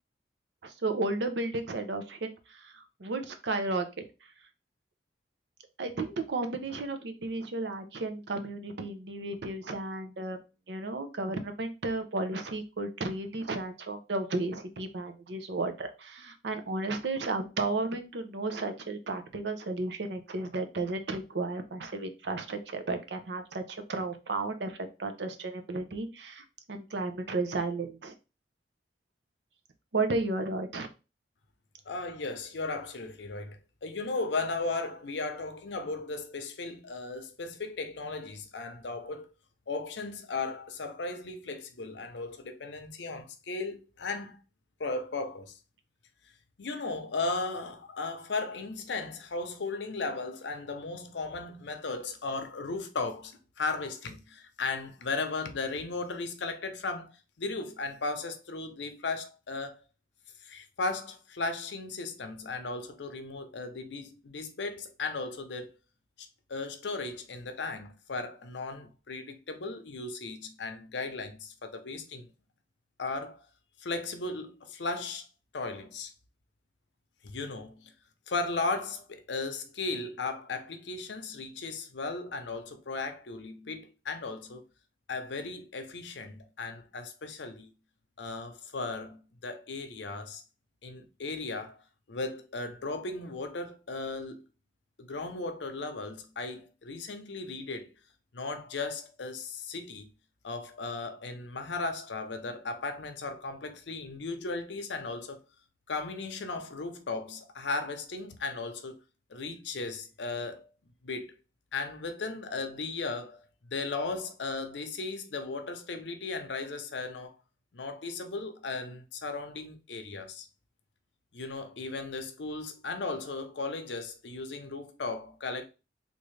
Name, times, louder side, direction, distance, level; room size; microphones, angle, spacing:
voice 1, 0.6-3.9 5.8-10.4 10.7-28.1 29.9-30.9, right 2 dB, 70° right, 0.6 m, -33 dB
voice 2, 31.9-39.3 39.7-44.4 44.8-45.6 46.6-59.8 60.4-65.7 66.2-72.3 73.0-73.4 73.8-75.3 75.5-76.1 77.2-77.9 78.3-84.6 85.1-87.7 88.2-90.4 90.8-91.8 92.1-94.4 95.0-97.9 98.3-100.1 100.4-105.4 105.9-109.0 109.3-110.7 111.0-111.3 111.7-117.3 117.7-120.5 121.3-125.7, left 3 dB, 80° left, 0.7 m, -36 dB
3.6 x 2.5 x 3.2 m
head